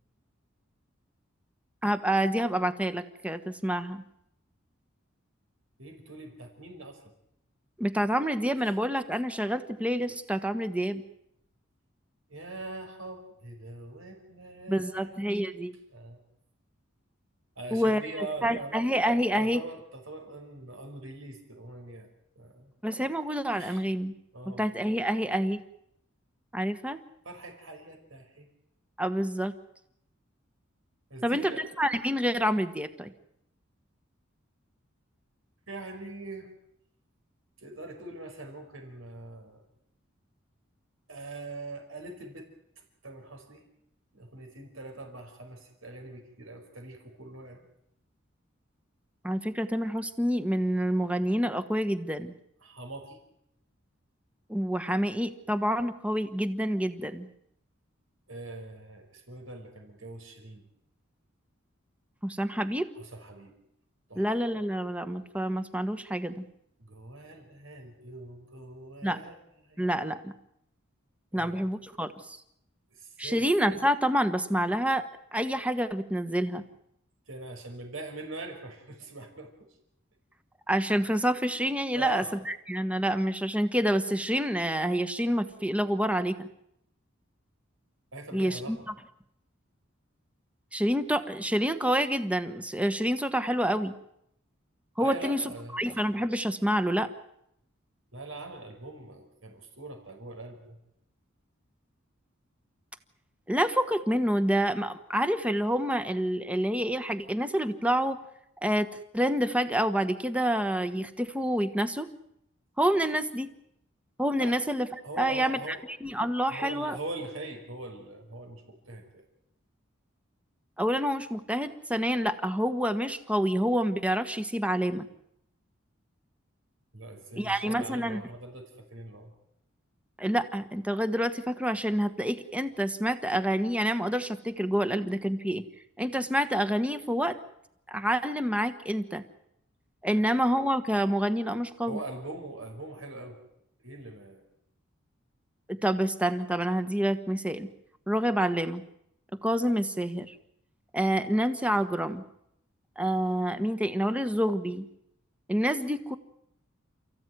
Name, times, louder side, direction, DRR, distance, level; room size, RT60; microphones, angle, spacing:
voice 1, 1.8-4.0 7.8-11.0 14.7-15.7 17.7-18.0 18.4-19.6 22.8-24.1 24.5-25.6 26.5-27.0 29.0-29.5 31.2-33.1 49.2-52.3 54.5-57.3 62.2-62.9 64.1-66.5 69.0-69.2 69.8-70.3 71.3-72.4 73.2-76.6 80.7-86.5 88.3-88.8 90.7-93.9 95.0-95.4 95.7-97.1 103.5-108.2 108.6-108.9 109.1-112.1 112.8-113.5 114.2-114.9 115.2-115.8 116.0-117.0 120.8-125.0 127.4-128.2 130.2-135.6 136.0-137.4 137.9-139.2 140.0-142.0 145.7-147.7 148.1-148.8 149.4-150.4 150.9-152.2 153.0-154.9 155.5-156.2, equal, 5° right, 10 dB, 1.3 m, -28 dB
voice 2, 5.8-7.0 8.7-8.8 12.3-15.3 15.9-16.2 17.6-18.8 19.3-22.1 22.4-22.7 23.5-23.8 24.3-24.6 27.2-28.5 31.1-31.7 35.7-36.5 37.6-39.6 41.1-42.5 43.0-43.6 44.1-47.7 52.6-53.2 58.3-60.6 62.9-63.5 64.1-64.3 66.8-69.4 69.6-70.0 71.3-71.6 72.9-73.5 77.3-79.5 81.9-82.3 88.1-88.8 95.0-96.0 98.1-100.8 114.4-114.6 115.0-115.8 116.5-119.2 126.9-129.3 140.1-140.3 141.8-143.4 143.8-144.4, right 2 dB, 85° right, 4 dB, 5.4 m, -42 dB
29.5 x 15.0 x 9.5 m, 0.78 s
head